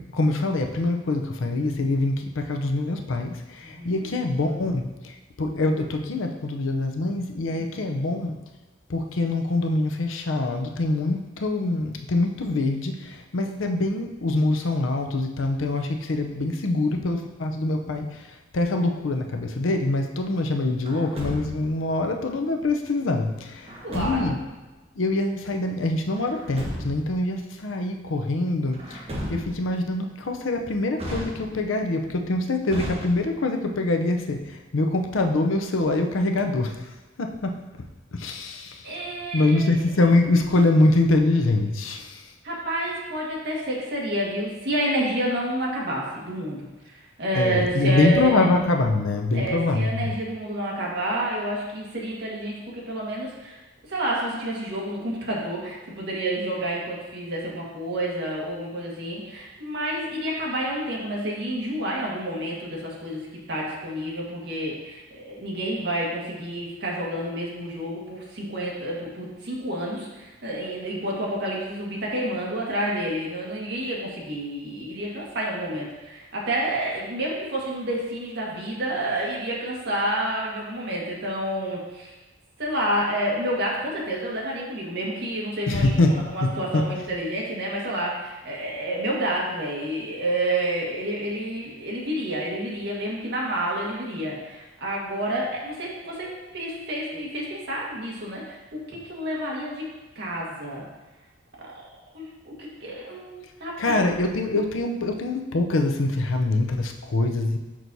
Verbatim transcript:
como eu falei, a primeira coisa que eu faria seria vir aqui para casa dos meus pais. E aqui é bom, eu tô aqui, né, por conta do Dia das Mães, e aí aqui é bom porque num condomínio fechado tem muito, tem muito verde, mas é bem, os muros são altos e tal, então eu achei que seria bem seguro pelo fato do meu pai ter essa loucura na cabeça dele, mas todo mundo chama ele de louco, mas uma hora todo mundo vai precisar. E eu ia sair da... A gente não mora perto, né? Então eu ia sair correndo. Eu fico imaginando qual seria a primeira coisa que eu pegaria, porque eu tenho certeza que a primeira coisa que eu pegaria ia ser meu computador, meu celular e o carregador. Mas não sei se isso é uma escolha muito inteligente. Rapaz, pode até ser que seria, viu? Se a energia não acabasse do mundo. É, é bem a... provável acabar, né? Bem é, provável. Se a energia do mundo não acabar, eu acho que seria inteligente, porque pelo menos, sei lá, se você tivesse jogo no computador, você poderia jogar enquanto fizesse alguma coisa, ou alguma coisa assim. Mas iria acabar em algum tempo, né? Você iria enjoar em algum momento dessas coisas que está disponível, porque ninguém vai conseguir ficar jogando o mesmo jogo por cinquenta, por cinco anos, enquanto o apocalipse zumbi está queimando atrás dele. Ninguém ia conseguir, iria cansar em algum momento. Até, mesmo que fosse um The Sims da vida, iria cansar em algum momento. Então, sei lá, é, o meu gato com certeza eu levaria comigo, mesmo que não seja uma, uma situação muito inteligente, né? Mas sei lá, é, é meu gato, velho. É, ele, ele, ele viria, ele viria, mesmo que na mala ele viria. Agora, você, você fez, fez, me fez pensar nisso, né? O que, que eu levaria de casa? O que que... Cara, eu tenho, eu, tenho, eu tenho poucas assim, ferramentas, coisas.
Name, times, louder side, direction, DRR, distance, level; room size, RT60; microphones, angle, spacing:
voice 1, 0.0-8.4 8.9-24.4 25.0-36.8 37.2-37.6 38.1-38.9 39.3-42.2 47.3-50.1 85.7-86.9 103.8-107.6, left 2 dB, 80° left, 4 dB, 0.6 m, -24 dB
voice 2, 3.6-4.2 7.5-8.0 23.8-24.4 38.8-39.9 42.4-48.5 49.3-53.6 53.9-63.2 63.5-82.1 82.6-99.9 100.2-100.9 101.6-101.9 102.1-104.1, right 1 dB, 60° right, -4 dB, 1.6 m, -29 dB
Truck, 20.9-21.8 23.7-24.5 26.2-27.1 28.7-29.8 31.0-31.8 32.7-33.6, equal, 30° right, 1.1 m, -34 dB
6.1 x 6.0 x 2.7 m, 1.1 s
head